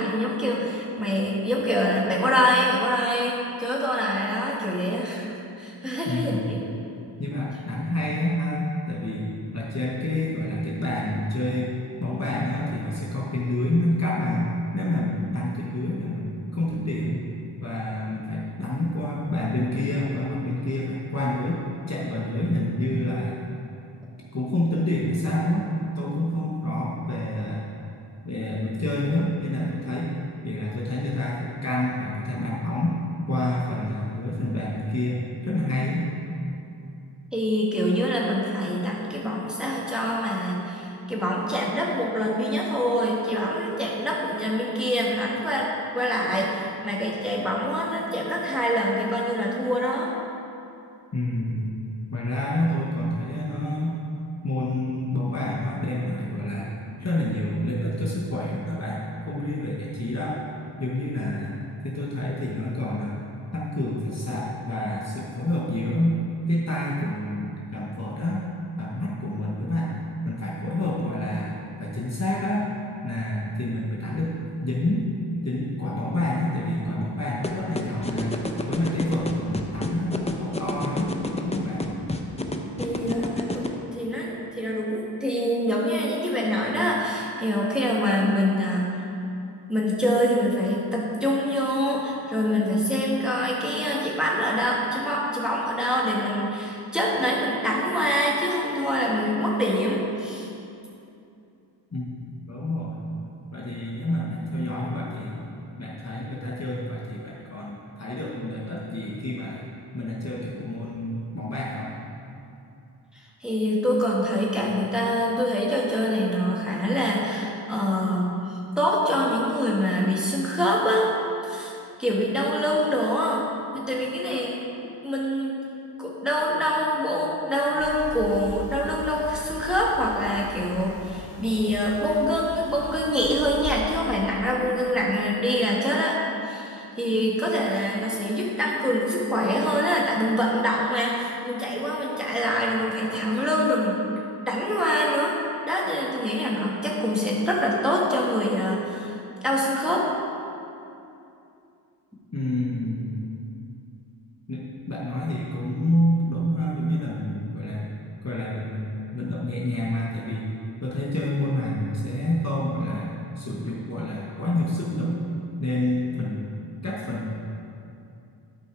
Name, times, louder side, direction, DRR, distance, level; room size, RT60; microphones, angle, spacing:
voice 1, 0.0-5.3 5.6-6.7 37.3-50.1 82.8-88.9 89.7-100.5 113.1-121.1 121.4-123.5 123.7-124.6 125.0-125.6 126.0-144.0 144.5-145.4 145.7-149.2 149.4-150.1, equal, ahead, -5 dB, 2.1 m, -25 dB
voice 2, 6.1-6.5 7.2-11.7 12.0-17.2 17.6-21.6 21.9-23.4 24.3-25.7 26.0-27.7 28.2-30.1 30.4-33.0 33.3-36.1 51.1-51.7 52.1-54.0 54.4-56.7 57.0-60.4 60.8-61.6 61.8-63.2 63.5-66.2 66.5-68.4 68.8-69.9 70.2-71.5 71.8-72.7 73.0-74.3 74.6-75.1 75.4-78.4 78.7-81.8 101.9-103.0 103.5-105.4 105.8-109.6 109.9-111.9 152.3-153.3 154.5-157.9 158.2-160.5 160.8-163.1 163.4-165.1 165.6-166.5 166.8-167.3, left 1 dB, 35° left, -4 dB, 1.2 m, -28 dB
sound 1, 77.4-83.7, left 2 dB, 15° left, 0.7 m, -28 dB
sound 2, 127.8-133.8, left 3 dB, 70° left, 0.9 m, -39 dB
12.0 x 5.3 x 4.7 m, 2.6 s
cardioid pair, 60°, 44 cm